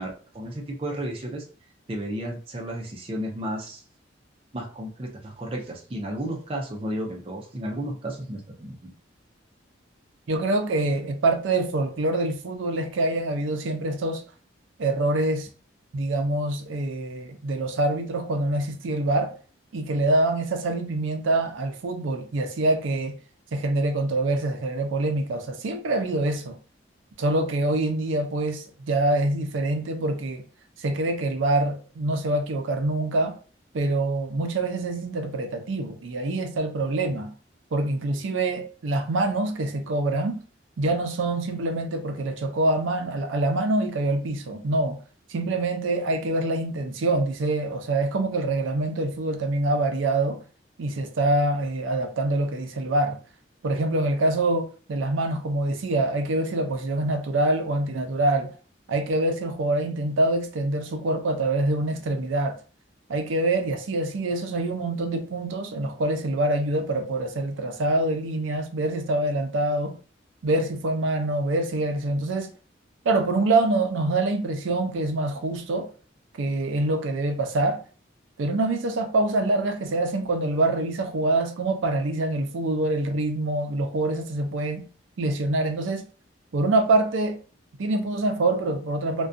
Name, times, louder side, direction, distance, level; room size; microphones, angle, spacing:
voice 1, 0.0-1.5 1.9-3.8 4.5-8.9, right 1 dB, 30° right, 0.4 m, -33 dB
voice 2, 10.3-14.2 14.8-15.5 15.9-19.3 19.7-23.2 23.5-26.6 27.2-30.4 30.8-33.4 33.7-37.3 37.7-40.4 40.8-45.0 45.3-50.4 50.8-53.2 53.6-58.5 58.9-62.6 63.1-70.0 70.4-72.5 73.0-75.9 76.4-77.8 78.4-84.8 85.2-86.0 86.5-87.4 87.8-89.3, right 2 dB, 90° right, 0.4 m, -25 dB
2.4 x 2.2 x 2.5 m
head